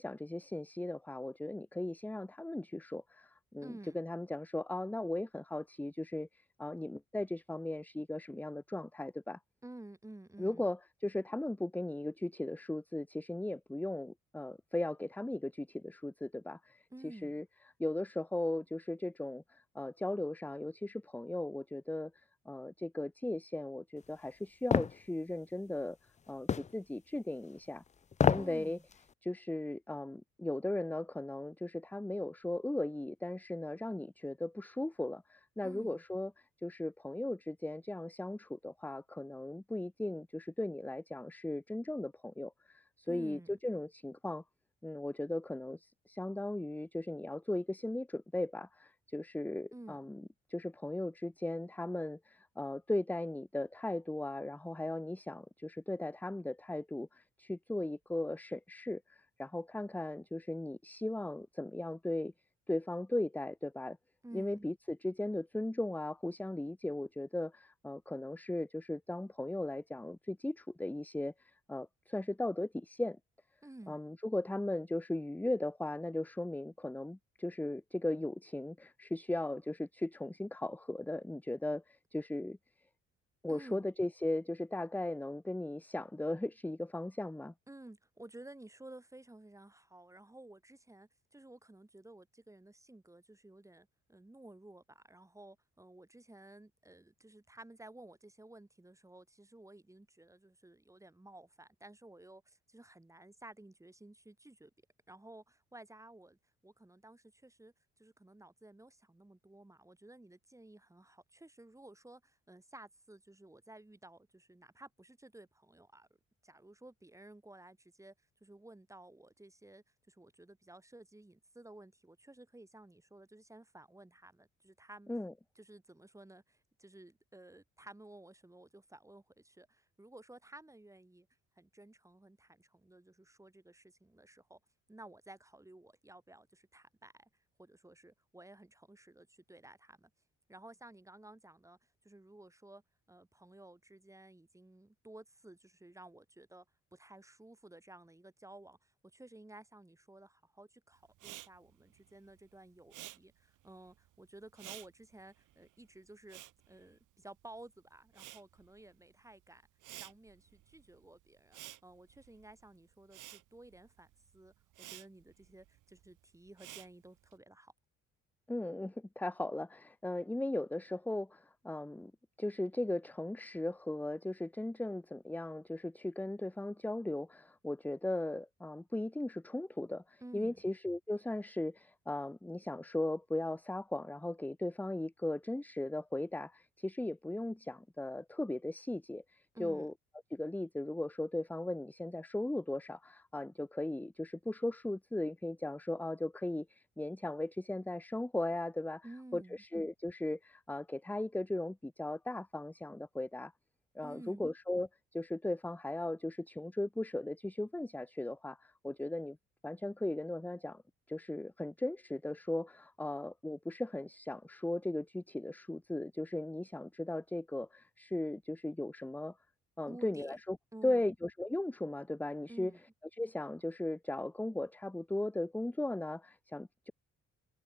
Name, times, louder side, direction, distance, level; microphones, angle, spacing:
voice 1, 0.0-9.4 10.4-17.4 17.8-26.0 26.3-27.8 28.3-28.8 29.2-36.3 36.6-44.4 44.8-50.2 50.5-62.3 62.7-64.0 64.3-73.2 73.9-82.6 83.4-87.5 125.1-125.3 168.5-172.1 172.4-189.9 190.3-199.1 199.3-203.5 203.9-209.4 209.6-210.8 211.1-219.4 219.8-220.6 220.8-222.7 223.2-226.9, left 1 dB, 5° left, 0.8 m, -37 dB
voice 2, 3.6-4.0 9.6-10.6 16.9-17.4 28.3-28.8 35.6-36.0 43.0-43.5 49.7-50.0 64.2-64.7 73.6-74.0 83.5-83.9 87.7-104.7 105.1-116.1 116.4-118.1 118.4-125.1 125.5-131.3 131.6-134.6 134.9-137.3 137.6-140.1 140.5-141.8 142.0-142.8 143.1-146.6 146.9-156.4 156.7-159.7 160.0-164.1 164.3-167.7 180.2-180.6 189.5-189.9 199.0-199.6 204.0-204.5 219.9-220.4 220.7-221.1 222.5-222.8, right 1 dB, 10° right, 2.7 m, -54 dB
sound 1, 24.7-25.0 26.5-26.7 28.1-28.5 28.9-29.0, left 7 dB, 25° left, 0.4 m, -27 dB
Respiratory sounds, 151.1-157.6 157.9-167.3, right 15 dB, 85° right, 4.0 m, -53 dB
cardioid pair, 90°, 30 cm